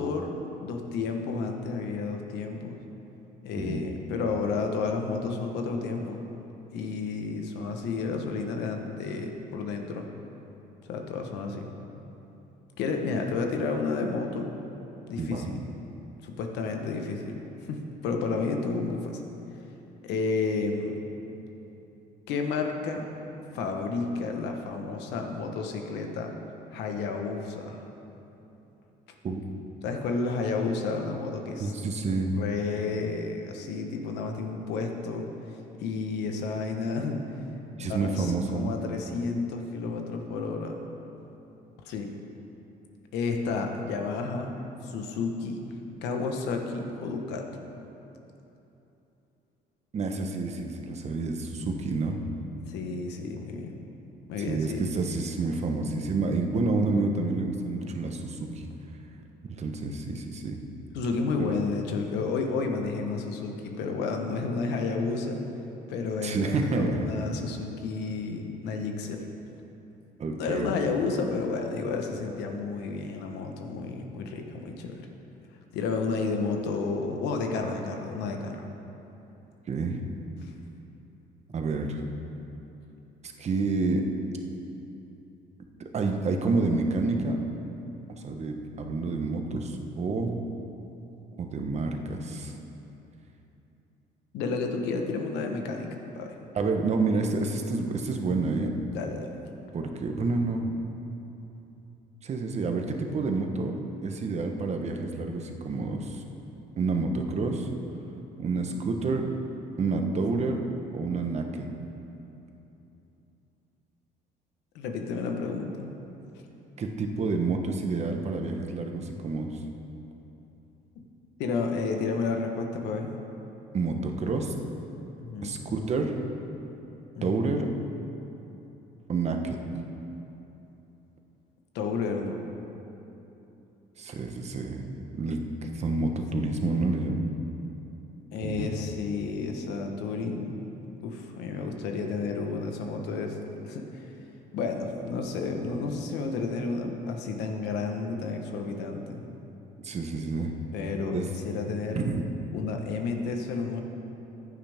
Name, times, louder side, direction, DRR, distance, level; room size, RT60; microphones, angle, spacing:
voice 1, 0.0-2.8 3.4-6.2 6.7-10.1 10.9-11.7 12.8-14.5 15.1-15.6 16.2-17.3 17.6-19.2 20.0-21.1 22.3-23.1 23.5-26.3 26.7-27.9 29.8-31.7 32.3-35.3 35.8-37.3 37.8-40.8 41.8-42.1 43.1-44.5 44.8-45.6 46.0-47.5 52.7-53.8 54.3-54.8 60.9-65.4 65.9-69.2 70.3-75.0 75.7-78.7 80.4-80.5 94.3-96.3 98.9-99.3 114.7-115.9 121.0-121.1 121.4-123.1 125.2-125.6 127.1-127.6 131.7-132.5 138.3-140.6 141.0-143.4 143.6-144.1 144.5-149.2 150.7-152.0 152.5-153.8, left 4 dB, 85° left, 3 dB, 1.2 m, -31 dB
voice 2, 15.2-15.5 29.2-29.4 31.6-32.3 37.8-38.8 49.9-52.2 54.5-58.7 59.5-60.6 61.4-61.5 66.2-67.1 70.2-70.7 79.7-80.0 81.5-82.0 83.2-84.1 85.9-87.4 88.2-90.4 91.4-92.5 96.5-98.8 99.7-100.7 102.2-103.8 104.0-106.2 106.8-107.7 108.4-109.3 109.8-110.6 110.9-111.7 116.8-119.6 123.7-124.6 125.4-126.2 127.2-127.7 129.1-129.6 134.0-134.8 135.2-137.3 138.4-138.7 149.8-150.5 151.1-151.3 151.9-152.2, right 3 dB, 40° right, 3 dB, 1.1 m, -29 dB
14.5 x 9.6 x 3.6 m, 3.0 s
cardioid pair, 110°, 17 cm